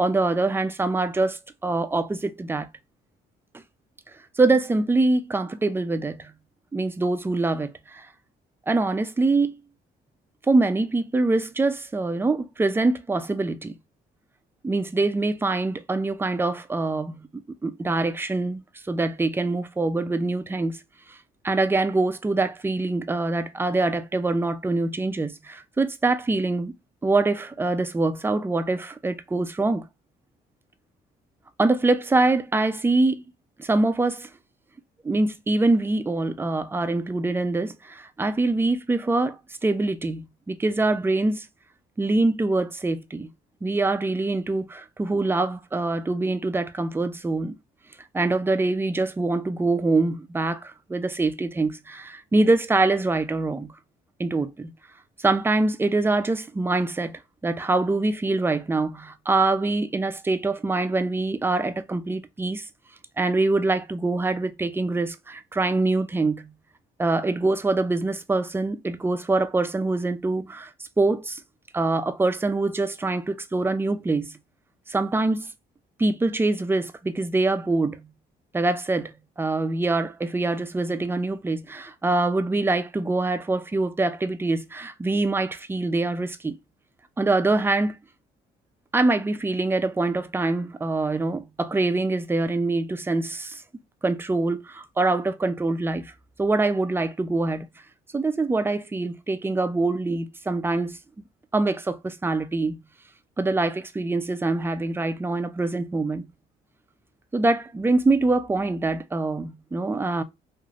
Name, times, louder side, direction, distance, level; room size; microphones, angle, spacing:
voice 1, 0.0-2.7 4.4-6.3 6.7-8.1 8.7-9.5 10.5-13.8 14.6-18.6 18.9-20.8 21.1-21.2 21.4-26.7 27.0-29.8 31.6-33.2 33.6-34.3 35.0-41.5 42.0-43.3 43.6-47.5 48.1-53.7 54.2-54.7 55.2-57.1 57.4-62.7 63.2-66.5 67.0-70.7 71.0-71.4 71.7-74.3 74.9-75.5 76.0-78.1 78.5-86.6 87.2-88.0 88.9-93.6 94.0-96.1 96.4-97.7 98.1-101.0 101.5-102.8 103.4-106.2 107.3-110.2, right 2 dB, 10° right, 0.4 m, -24 dB
3.1 x 2.5 x 2.4 m
cardioid pair, 90°, 20 cm